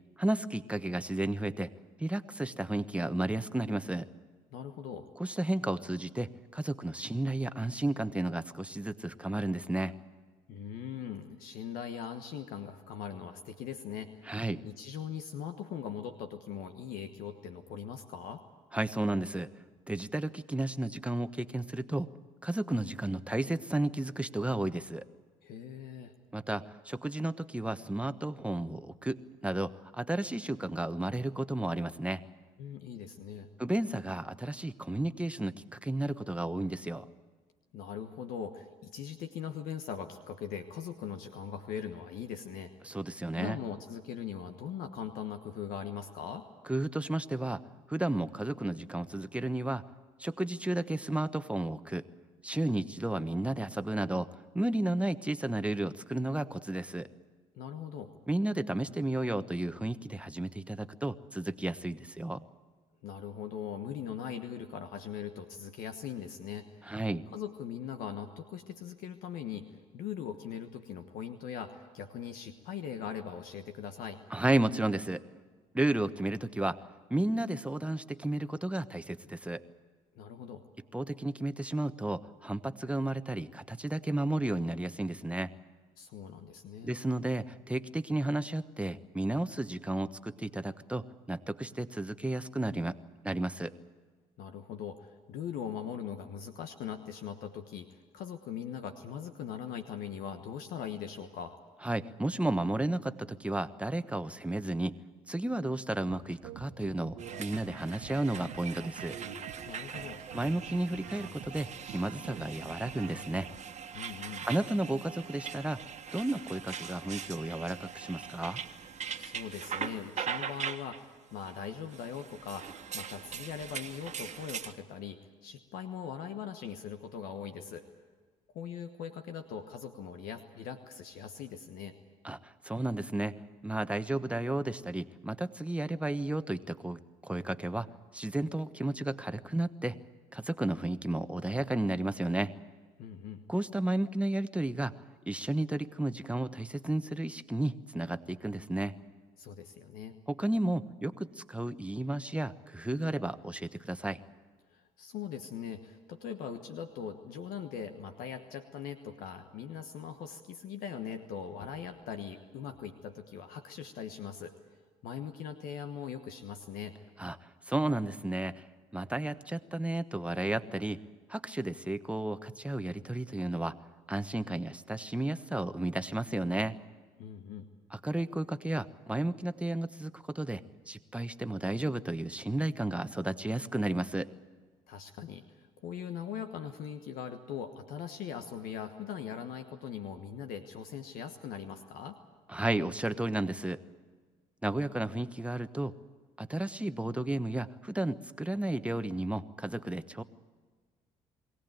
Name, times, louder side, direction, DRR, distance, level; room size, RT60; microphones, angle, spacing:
voice 1, 0.2-1.7 2.0-4.1 5.2-9.9 14.3-14.6 18.7-19.5 19.9-22.1 22.4-25.0 26.3-32.2 33.6-37.1 42.8-43.6 46.7-47.6 47.9-49.8 50.2-52.1 52.4-57.1 58.3-62.4 66.9-67.3 74.3-75.2 75.7-76.8 77.1-79.6 80.9-85.5 86.8-93.0 93.2-93.7 101.8-105.0 105.3-109.2 110.3-113.5 114.4-115.8 116.1-118.6 132.2-133.3 133.6-137.9 138.1-140.0 140.3-142.5 143.5-148.9 150.3-154.2 167.2-167.4 167.7-168.6 168.9-171.0 171.3-173.7 174.1-176.7 177.9-184.3 192.5-193.8 194.6-196.0 196.4-200.2, right 1 dB, 10° right, 11 dB, 1.2 m, -33 dB
voice 2, 4.5-5.1 10.5-14.4 14.6-18.4 25.4-26.1 32.6-33.5 37.7-43.0 43.3-46.5 57.5-58.2 63.0-67.0 67.3-69.7 69.9-74.2 80.1-80.6 86.0-87.0 94.4-101.6 109.6-110.2 113.9-114.5 119.2-127.8 128.5-131.9 143.0-143.4 149.4-150.1 154.7-164.5 165.0-166.9 177.2-177.7 184.9-192.2, left 8 dB, 75° left, 7 dB, 1.3 m, -41 dB
sound 1, 106.1-113.6, right 8 dB, 80° right, 1.6 m, -46 dB
sound 2, 107.2-124.7, right 7 dB, 50° right, 1.6 m, -41 dB
22.5 x 17.0 x 9.1 m, 1.4 s
supercardioid pair, 65°, 15 cm